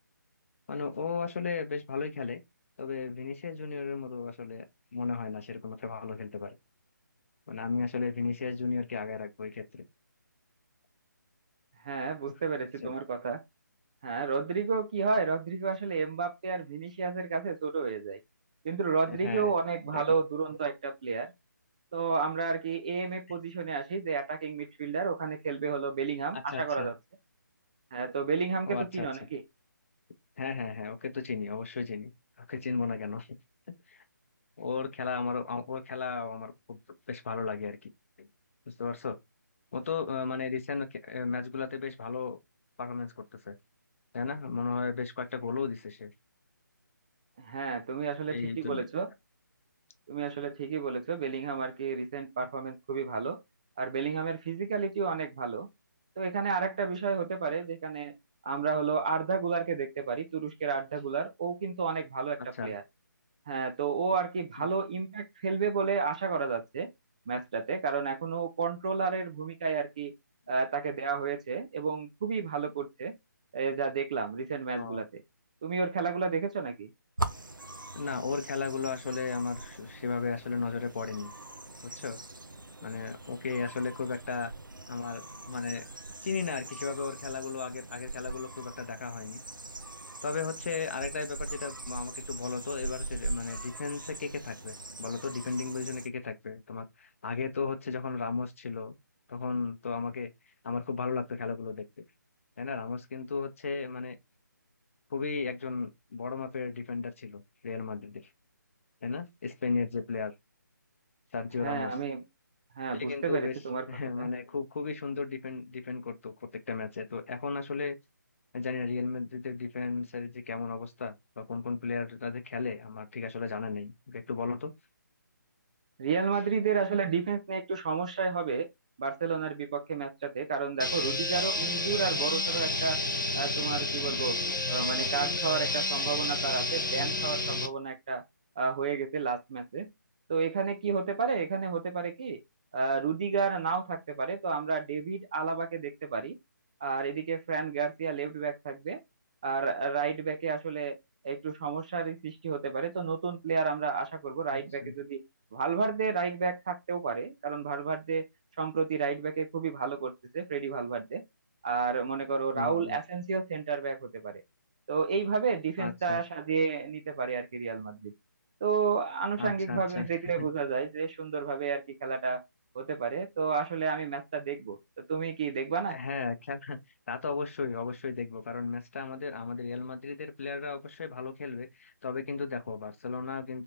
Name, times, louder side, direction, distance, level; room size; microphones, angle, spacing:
voice 1, 0.7-2.4 2.8-4.6 4.9-6.6 7.5-9.8 12.8-12.9 19.1-19.5 19.9-20.0 26.5-26.9 28.7-29.1 30.4-32.1 32.5-33.3 33.9-34.0 34.6-36.8 37.1-37.9 38.2-38.3 38.7-39.2 39.7-42.4 42.8-43.6 44.1-46.1 48.3-48.9 62.5-62.7 64.6-64.7 74.8-75.0 77.9-81.3 82.0-82.2 82.8-84.5 84.9-85.8 86.2-89.4 90.2-98.9 99.3-100.3 100.6-101.8 102.6-104.2 105.1-108.2 109.0-110.3 111.3-111.9 112.9-113.5 113.9-116.3 116.7-118.0 118.5-124.7 154.5-154.9 162.5-163.0 165.8-166.2 169.4-170.1 170.4-170.5 175.9-176.8 177.1-183.6, left 4 dB, 40° left, 0.7 m, -35 dB
voice 2, 11.8-13.4 14.0-18.2 18.6-21.3 21.9-27.0 27.9-29.4 47.4-49.1 50.1-53.4 53.8-55.7 56.2-58.2 58.4-62.8 63.5-66.9 67.3-70.1 70.5-73.1 73.5-75.2 75.6-76.9 111.6-112.2 112.8-113.9 114.2-114.3 126.0-128.7 129.0-133.0 133.3-134.4 134.7-138.2 138.6-139.9 140.3-142.4 142.7-146.4 146.8-149.0 149.4-151.0 151.2-155.2 155.5-158.3 158.6-161.2 161.6-164.4 164.9-168.1 168.6-172.4 172.7-176.0, right 5 dB, 20° right, 0.3 m, -31 dB
sound 1, 77.2-96.1, right 2 dB, 85° right, 0.7 m, -41 dB
sound 2, 130.8-137.7, left 2 dB, 75° left, 1.0 m, -30 dB
3.7 x 3.3 x 2.9 m
figure-of-eight pair, 150°, 11 cm